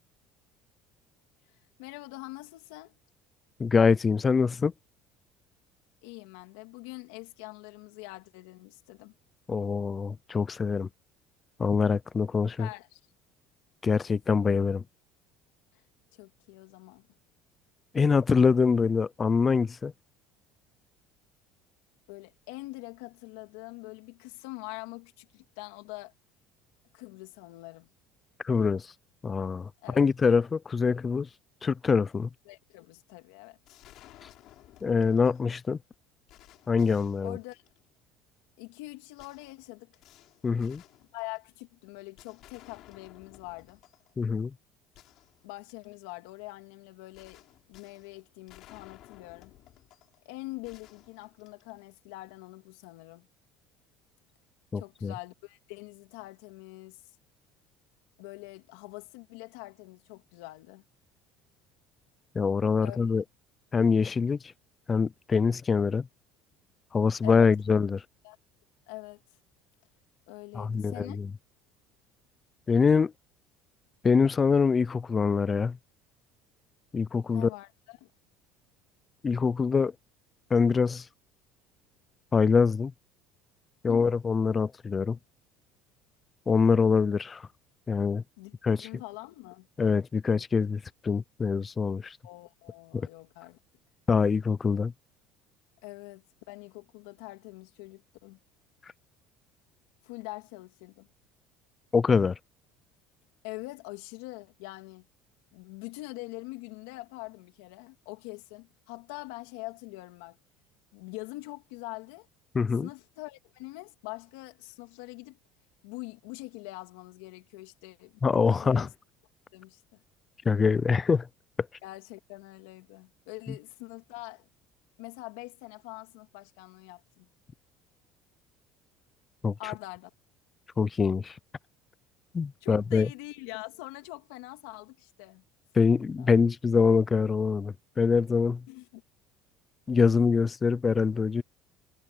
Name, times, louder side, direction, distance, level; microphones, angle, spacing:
voice 1, 1.8-2.9 6.0-9.1 12.6-13.0 15.7-15.8 16.1-17.1 22.1-26.1 26.9-27.9 29.8-30.0 32.5-33.8 37.2-37.6 38.6-39.9 41.1-43.8 45.4-47.4 47.7-49.5 50.2-53.3 54.7-57.0 58.2-60.8 62.8-63.0 67.2-67.5 68.2-68.4 68.9-69.2 70.3-71.3 77.3-78.1 83.9-84.1 88.4-89.7 92.2-93.6 95.8-98.4 100.0-101.1 103.4-105.0 105.5-110.4 110.9-112.3 112.8-115.4 115.8-118.9 119.5-120.0 121.8-124.5 125.0-127.3 129.6-130.1 132.6-135.4 136.2-136.3 138.7-139.0, left 23 dB, 90° left, 2.7 m, -44 dB
voice 2, 3.6-4.7 9.5-10.9 11.6-12.7 13.8-14.8 17.9-19.9 28.4-28.9 29.2-31.3 31.6-32.3 34.8-35.8 36.7-37.4 40.4-40.8 44.2-44.5 54.7-55.1 62.4-63.2 63.7-64.4 64.9-66.1 66.9-68.0 70.5-71.3 72.7-73.1 74.0-75.8 76.9-77.5 79.2-79.9 80.5-81.1 82.3-82.9 83.8-85.2 86.5-87.5 87.9-88.2 88.6-88.9 89.8-92.2 92.9-93.1 94.1-94.9 101.9-102.4 112.5-112.9 118.2-118.9 120.5-121.3 129.4-129.5 130.8-131.4 132.3-133.1 135.7-138.6 139.9-141.4, left 5 dB, 25° left, 0.4 m, -24 dB
sound 1, 33.7-35.6 35.9-36.0 36.3-37.9 39.2-41.6 42.2-44.1 44.5-44.6 44.9-45.9 47.1-50.2 50.6-51.9, left 14 dB, 55° left, 6.1 m, -56 dB
cardioid pair, 130°, 0 cm